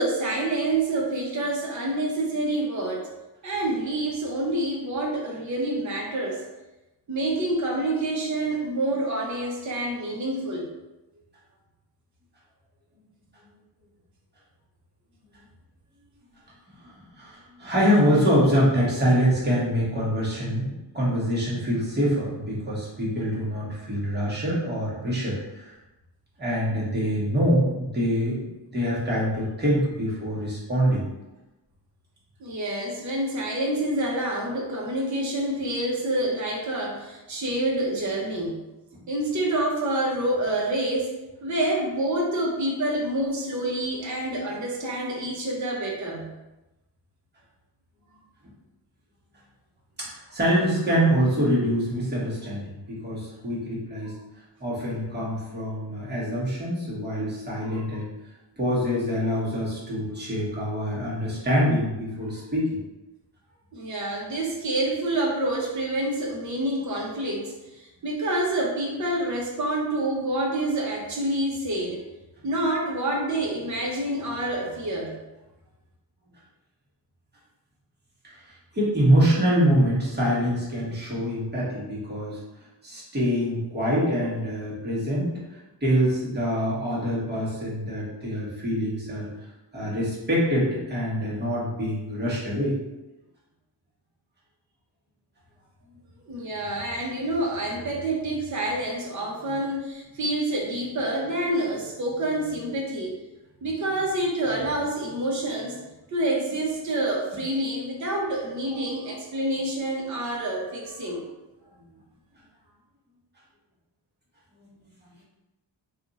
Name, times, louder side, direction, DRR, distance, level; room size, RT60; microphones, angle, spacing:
voice 1, 0.0-3.1 3.4-6.4 7.1-10.7 32.4-38.6 39.1-41.2 41.4-46.3 57.6-57.8 62.3-62.4 63.7-72.0 72.4-75.2 96.3-103.2 103.6-105.8 106.1-111.2, right 1 dB, 40° right, -2 dB, 0.8 m, -27 dB
voice 2, 17.1-25.7 26.4-28.4 28.7-31.0 38.9-39.0 50.0-54.1 54.6-58.1 58.6-62.8 78.7-82.4 82.8-85.3 85.8-89.3 89.7-92.8 114.7-114.8, equal, 25° right, -7 dB, 1.2 m, -25 dB
2.6 x 2.5 x 3.9 m, 1.0 s
wide cardioid pair, 135°, 43 cm